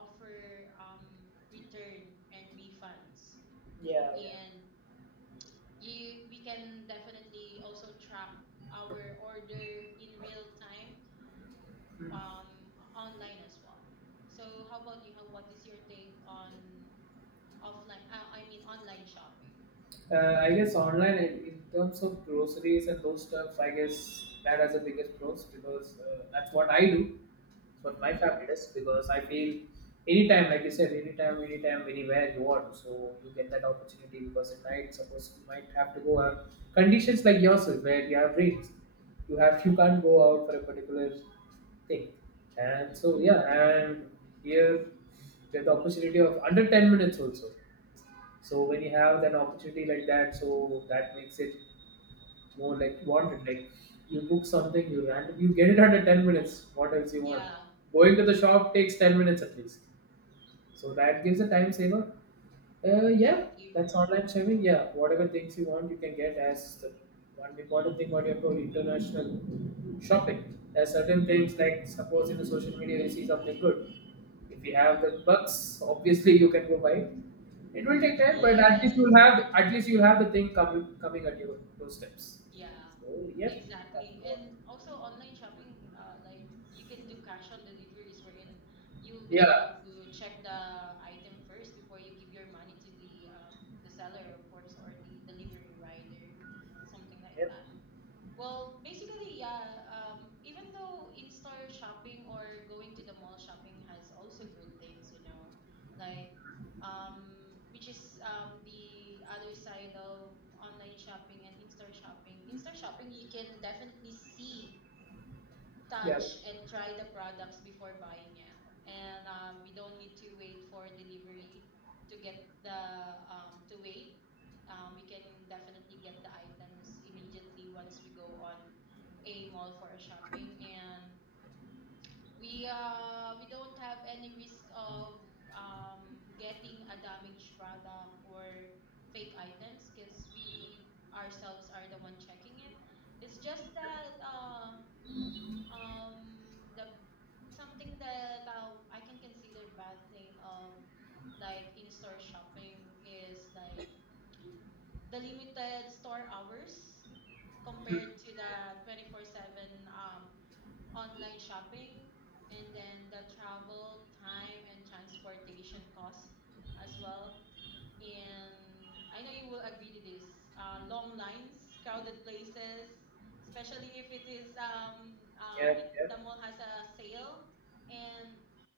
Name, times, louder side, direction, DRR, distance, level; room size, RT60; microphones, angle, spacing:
voice 1, 0.0-3.4 4.1-4.6 5.8-8.3 8.7-11.0 12.1-13.8 14.3-16.9 17.6-19.7 27.8-28.5 42.9-43.3 57.2-57.7 63.2-64.0 71.2-71.5 78.3-79.1 82.5-83.0 83.5-86.4 86.7-96.3 96.9-97.6 98.4-105.5 106.0-106.3 106.8-114.7 115.9-121.6 122.1-122.3 122.6-124.1 124.7-128.7 129.2-131.1 132.0-138.7 139.1-140.9 141.1-144.8 145.7-147.0 147.5-150.8 151.4-153.8 155.1-157.1 157.6-160.3 160.9-162.1 162.5-166.3 166.8-167.3 168.0-173.0 173.5-177.4 177.9-178.4, right 3 dB, 25° right, -1 dB, 7.6 m, -49 dB
voice 2, 3.8-4.4 12.0-12.1 20.1-27.1 27.8-29.6 30.1-33.8 34.1-36.4 36.8-38.6 39.3-41.2 41.9-42.0 42.6-44.1 44.4-44.8 45.5-47.5 48.1-51.5 52.6-53.6 54.1-57.4 57.9-59.7 60.8-62.1 62.8-63.4 63.7-66.7 67.4-70.4 70.7-74.0 74.6-77.2 77.7-82.3 83.1-83.5 84.2-84.4 89.3-89.7 96.4-96.6 97.4-97.5 116.1-116.2 140.3-140.7 145.1-145.6 157.9-158.0 164.3-164.4 166.9-167.0 167.6-167.8 168.9-169.1 175.6-176.1, right 3 dB, 50° right, 8 dB, 0.9 m, -26 dB
28.5 x 9.9 x 5.0 m, 0.39 s
head